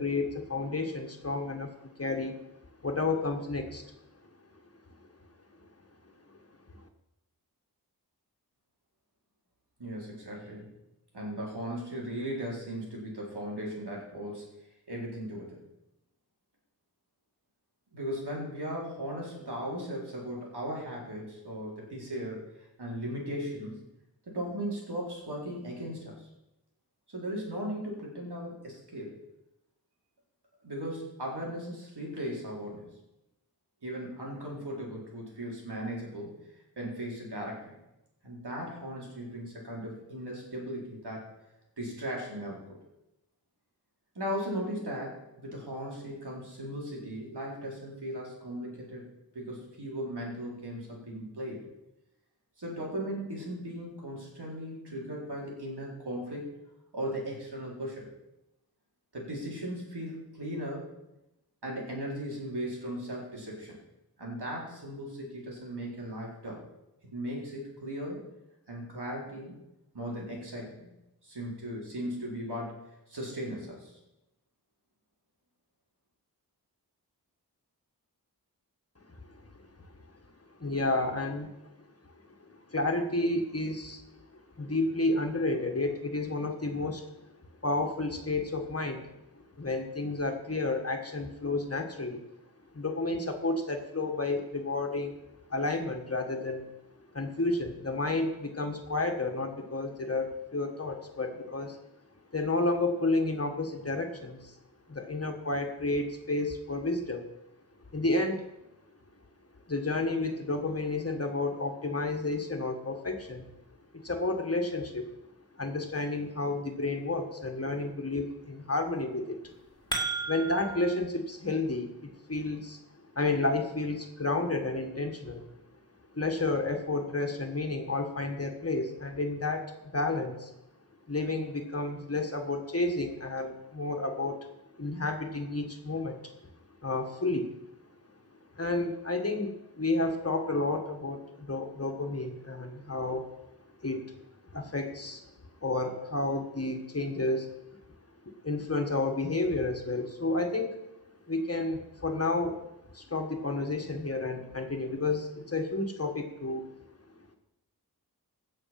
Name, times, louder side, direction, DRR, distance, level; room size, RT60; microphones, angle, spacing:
voice 1, 0.0-2.4 2.8-3.8 80.6-81.5 82.7-84.0 84.6-87.0 87.6-89.0 89.6-92.2 92.7-95.2 95.5-96.7 97.1-101.8 102.3-104.6 104.9-107.2 107.9-108.4 109.7-113.5 113.9-115.1 115.6-119.4 120.3-122.8 123.1-125.4 126.1-130.5 131.1-134.4 134.8-136.3 136.8-137.5 138.5-143.3 143.8-144.1 144.5-145.2 145.6-147.5 148.4-150.8 151.3-152.6 152.9-156.6, left 2 dB, 40° left, 4 dB, 1.6 m, -31 dB
voice 2, 9.8-10.7 11.1-14.5 14.9-15.6 17.9-22.4 22.8-23.8 24.3-26.3 27.1-29.2 30.6-32.9 33.8-36.3 36.8-37.7 38.2-41.2 41.8-42.7 44.2-49.0 49.3-51.6 52.6-56.6 56.9-58.1 59.1-60.9 61.6-63.8 64.2-66.6 67.1-68.2 68.7-69.5 69.9-70.9 71.2-72.7 73.1-74.0, equal, 80° right, -3 dB, 4.1 m, -37 dB
sound 1, 119.4-120.9, right 3 dB, 10° left, 2.5 m, -33 dB
16.0 x 6.5 x 5.9 m, 0.92 s
wide cardioid pair, 60°, 39 cm